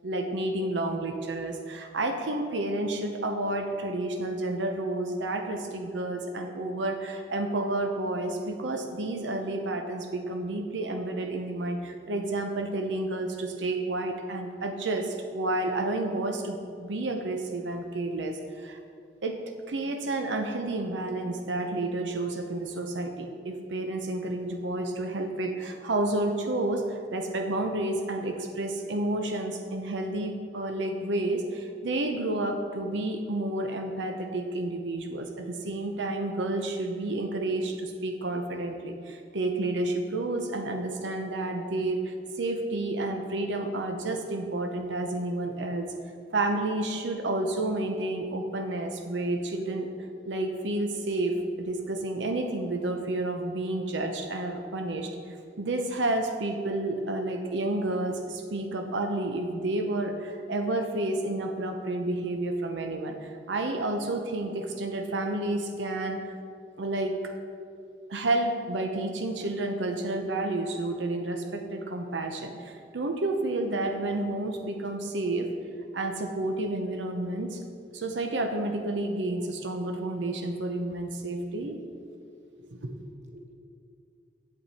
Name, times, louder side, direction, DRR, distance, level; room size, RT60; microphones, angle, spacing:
voice 1, 0.0-18.8 19.2-19.4 19.7-45.9 46.3-49.9 50.3-66.2 66.8-67.2 68.1-75.5 75.9-77.6 77.9-81.7 82.8-82.9, right 2 dB, 90° right, 4 dB, 0.7 m, -30 dB
voice 2, 82.4-83.5, left 1 dB, 40° right, 2 dB, 1.1 m, -53 dB
8.8 x 7.9 x 4.2 m, 2.4 s
head